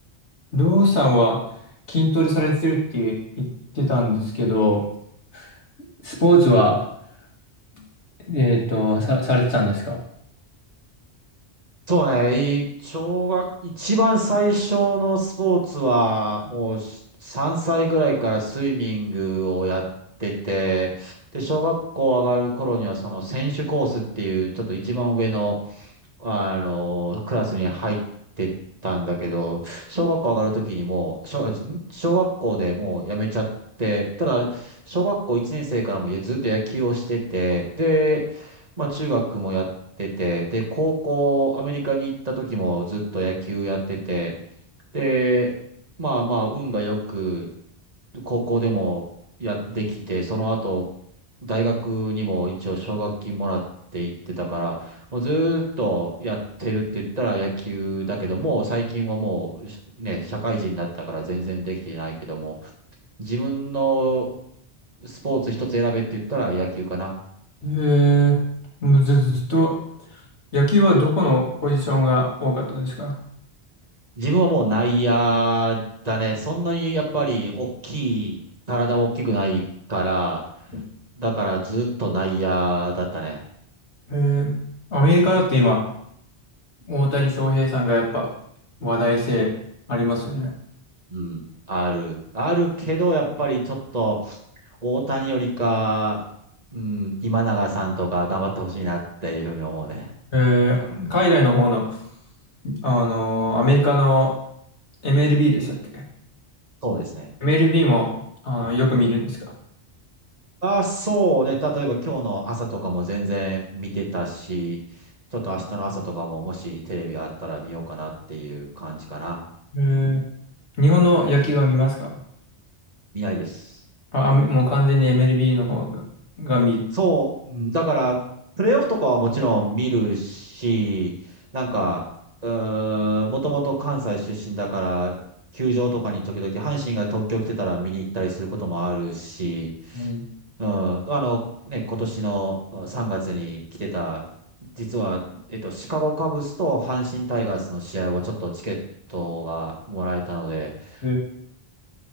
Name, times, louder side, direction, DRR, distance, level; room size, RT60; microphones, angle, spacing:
voice 1, 0.5-1.4 1.9-3.5 3.7-4.8 5.3-5.5 6.0-6.8 8.3-10.0 67.6-68.4 68.8-69.7 70.5-73.1 80.7-80.8 84.1-84.5 84.9-85.8 86.9-88.3 88.8-89.5 89.9-90.5 100.3-101.8 102.6-104.3 105.0-106.0 107.4-108.1 108.4-109.5 119.7-120.2 120.8-122.1 124.1-126.0 126.4-126.8 139.9-140.2 151.0-151.2, equal, 85° left, -3 dB, 2.3 m, -19 dB
voice 2, 11.9-19.8 20.2-25.9 26.2-28.0 28.4-28.5 28.8-33.4 33.8-39.6 40.0-44.3 44.9-45.5 46.0-47.5 48.1-49.1 49.4-50.8 51.4-53.6 53.9-62.7 63.2-64.3 65.0-67.1 74.2-78.4 78.7-79.6 79.9-80.4 81.2-83.4 91.1-91.4 91.7-94.4 94.8-96.2 96.7-100.1 106.8-107.3 110.6-114.8 115.3-119.4 119.9-120.2 123.1-123.8 126.9-128.2 128.6-131.1 131.5-132.0 132.4-135.2 135.5-140.1 140.6-144.2 144.8-145.2 145.5-148.8 149.1-151.2, right 2 dB, 35° right, -1 dB, 1.5 m, -25 dB
6.4 x 6.1 x 4.8 m, 0.71 s
omnidirectional pair, 1.1 m